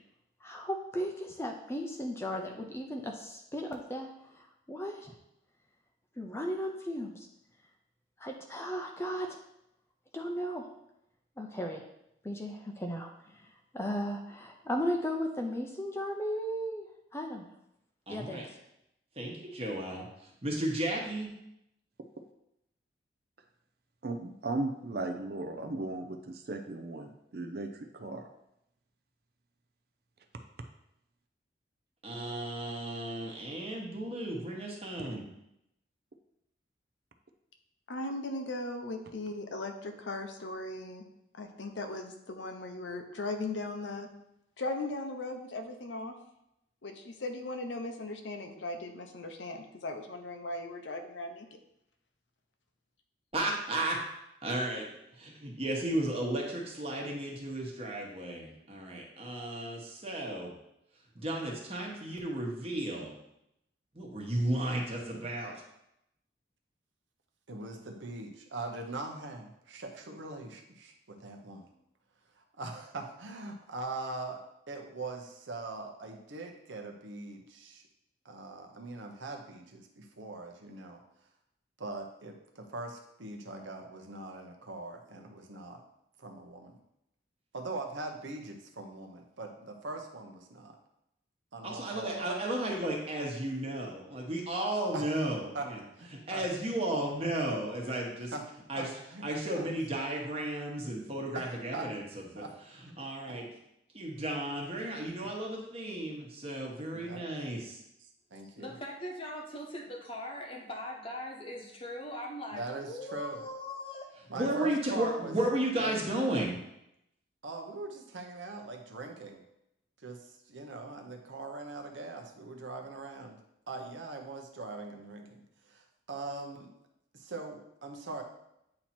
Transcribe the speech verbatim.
How big is that mason jar that would even a spit of that? What? I'd be running on fumes. I, oh God, I don't know. Okay, wait, B J, okay now. Uh, I'm gonna go with the mason jar maybe? I don't know. Yeah, All right. Thank you, Joelle. Mister Jackie? Um, I'm like Laura. I'm going with the second one, the electric car. Um, and Blue, bring us home. I'm going to go with the electric car story. I think that was the one where you were driving down the driving down the road with everything off, which you said you wanted no misunderstandings, but I did misunderstand because I was wondering why you were driving around naked. All right. Yes, he was electric sliding into his driveway. All right. Uh, so, Don, it's time for you to reveal. What were you lying to us about? It was the beach. I did not have sexual relations with that woman. Uh, uh, it was, uh, I did get a beach. Uh, I mean, I've had beaches before, as you know. But it, the first beach I got was not in a car, and it was not from a woman. Although I've had beaches from a woman, but the first one was not. Also, I love, I love how you're going, as you know. Like, we all know. As you all know, as I just, I, I showed many diagrams and photographic evidence of them. All right. You, Don. Very nice. You know I love a theme, so very nice. Thank you. The fact that y'all tilted the car and five guys is true. I'm like, that is true. Where were you? Where, where were you guys going? Oh, uh, we were just hanging out, like drinking. Just, you know, and the car ran out of gas. We were driving around. Uh, yeah, I was driving and drinking. Um, so I'm sorry.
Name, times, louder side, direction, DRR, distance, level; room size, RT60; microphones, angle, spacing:
voice 1, 0.4-5.1 6.2-7.3 8.2-9.4 10.1-10.6 11.4-11.8 12.2-13.4 13.7-16.9 17.1-17.5 18.1-18.4, equal, 15° left, 2 dB, 0.5 m, -36 dB
voice 2, 18.1-18.5 19.2-21.3 32.0-35.2 53.3-54.0 54.4-54.9 55.2-60.5 61.1-63.1 63.9-65.5 91.6-95.8 96.3-98.3 98.7-98.9 99.2-102.1 102.3-102.4 102.8-103.5 103.9-107.6 114.3-116.6, right 1 dB, 30° right, -1 dB, 1.2 m, -34 dB
voice 3, 24.0-28.3 35.0-35.1, right 2 dB, 55° right, 6 dB, 0.5 m, -37 dB
voice 4, 37.9-41.0 41.4-44.1 44.6-46.2 46.8-51.6, left 2 dB, 75° left, 5 dB, 0.8 m, -38 dB
voice 5, 67.5-71.7 72.4-77.8 78.2-81.0 81.8-85.8 86.2-86.8 87.5-90.8 91.5-92.3 94.9-95.1 95.5-95.7 96.0-96.4 98.3-98.5 98.7-98.9 99.1-99.2 99.5-99.6 101.3-101.9 102.4-102.5 103.3-103.4 104.3-104.4 105.2-105.3 106.9-107.2 108.3-108.8 112.5-113.4 114.3-115.3 115.8-115.9 117.4-119.4 120.0-123.4 123.7-126.7 127.1-128.2, right 3 dB, 80° right, 3 dB, 0.9 m, -41 dB
voice 6, 108.6-114.1, left 1 dB, 30° left, 0 dB, 0.9 m, -41 dB
8.7 x 2.9 x 4.3 m, 0.81 s
head